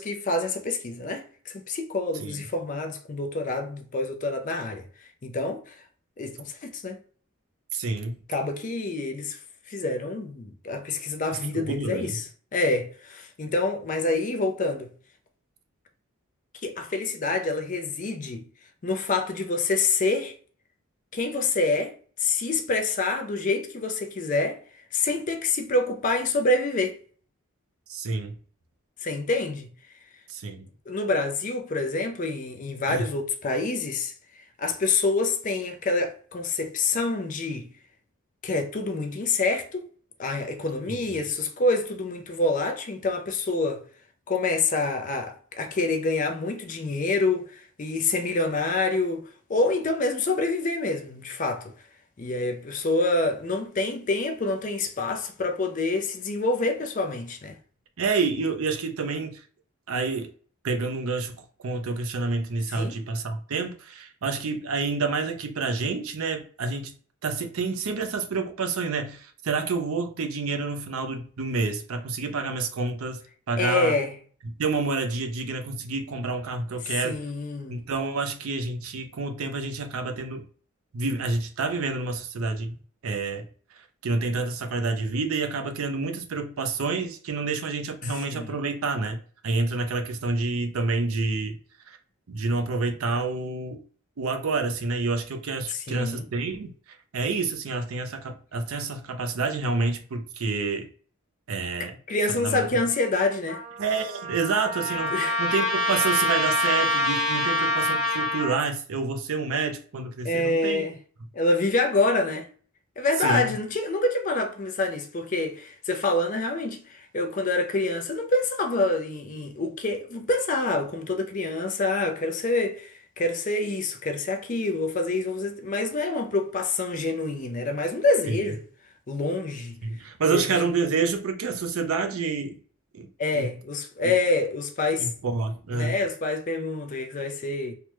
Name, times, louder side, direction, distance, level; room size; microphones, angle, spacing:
voice 1, 0.0-4.8 5.2-5.7 6.2-7.0 8.3-9.4 9.7-12.2 12.5-14.9 16.6-18.4 18.8-20.3 21.1-21.9 22.2-24.6 24.9-27.0 29.0-29.7 30.9-34.1 34.6-37.7 38.4-39.9 40.2-43.8 44.3-51.7 52.2-57.6 62.8-63.0 73.6-74.1 76.8-77.8 88.0-88.6 95.7-96.3 102.1-103.6 105.1-105.4 110.2-111.0 111.3-112.5 113.0-128.6 129.1-129.8 130.3-130.6 133.2-135.1 135.7-137.7, left 2 dB, 35° left, 0.4 m, -27 dB
voice 2, 7.7-8.2 11.5-12.1 27.9-28.3 30.3-30.7 32.9-33.1 58.0-59.4 59.9-60.3 60.6-61.4 61.6-66.9 67.2-73.2 73.5-74.0 74.4-77.2 77.7-80.4 80.9-83.5 84.0-91.6 91.9-92.0 92.3-93.8 94.2-96.7 97.1-100.9 101.5-102.0 102.3-102.6 103.8-110.8 113.2-113.5 128.3-128.4 129.8-132.6 132.9-133.1 133.3-133.5 134.0-134.2 135.0-136.0, right 4 dB, 80° right, 0.5 m, -28 dB
Trumpet, 103.5-108.6, left 2 dB, 60° right, 1.0 m, -26 dB
3.3 x 2.1 x 3.0 m
head